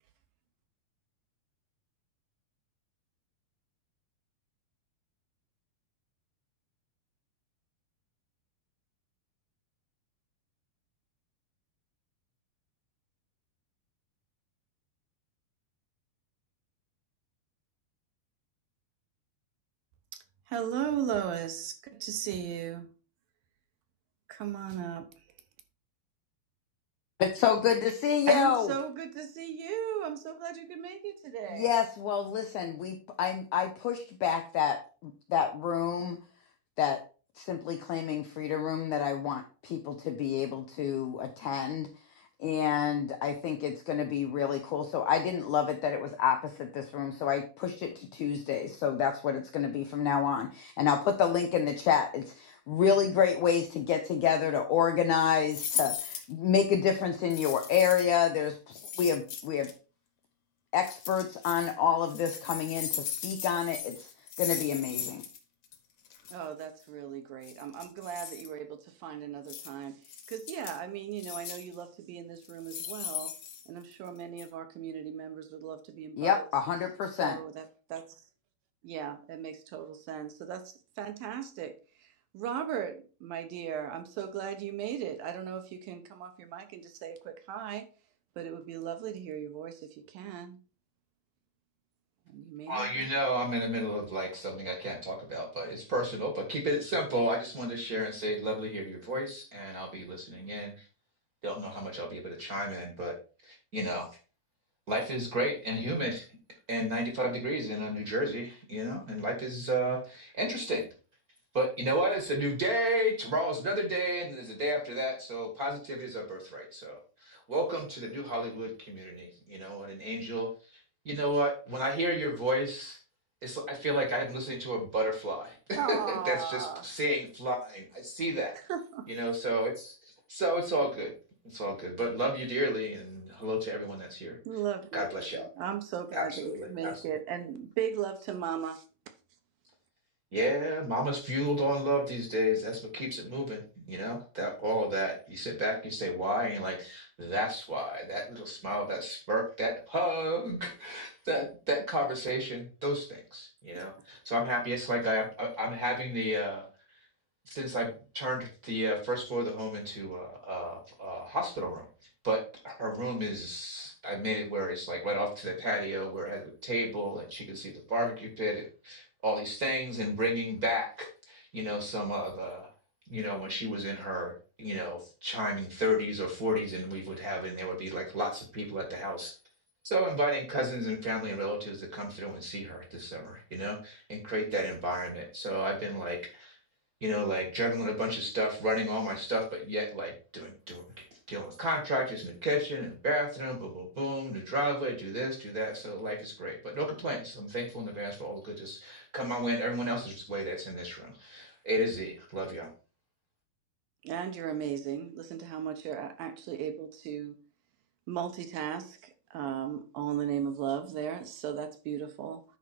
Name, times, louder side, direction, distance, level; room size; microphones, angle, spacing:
voice 1, 20.5-22.9 24.3-25.1 28.3-31.7 66.3-73.3 73.7-76.5 77.2-78.1 78.8-81.7 82.3-87.9 88.4-90.6 92.3-93.1 125.8-126.9 128.7-129.1 134.5-135.0 135.3-138.8 153.8-153.9 204.0-207.4 208.1-212.4, right 9 dB, 75° right, 2.4 m, -36 dB
voice 2, 27.2-28.7 31.5-36.2 36.8-37.0 37.4-41.9 42.4-59.7 60.7-64.1 64.4-65.2 76.2-77.4, left 8 dB, 80° left, 1.8 m, -28 dB
sound 1, 55.5-56.3 57.3-58.2 58.7-59.7 60.8-61.7 62.1-65.4 65.6-65.8 66.1-66.3 67.4-68.5 69.5-69.7 70.1-70.8 71.2-71.8 72.4-74.1 74.4-74.5, left 8 dB, 60° left, 2.6 m, -37 dB
voice 3, 92.7-100.8 101.4-103.2 103.4-104.1 104.9-106.2 106.7-110.8 111.5-120.8 121.0-123.0 123.4-128.5 129.1-131.1 131.4-134.4 134.9-135.5 136.1-137.0 140.3-156.7 157.5-161.8 162.2-172.7 173.1-179.3 179.9-186.6 187.0-202.7, equal, 40° right, 1.3 m, -32 dB
10.5 x 4.8 x 4.4 m
omnidirectional pair, 4.5 m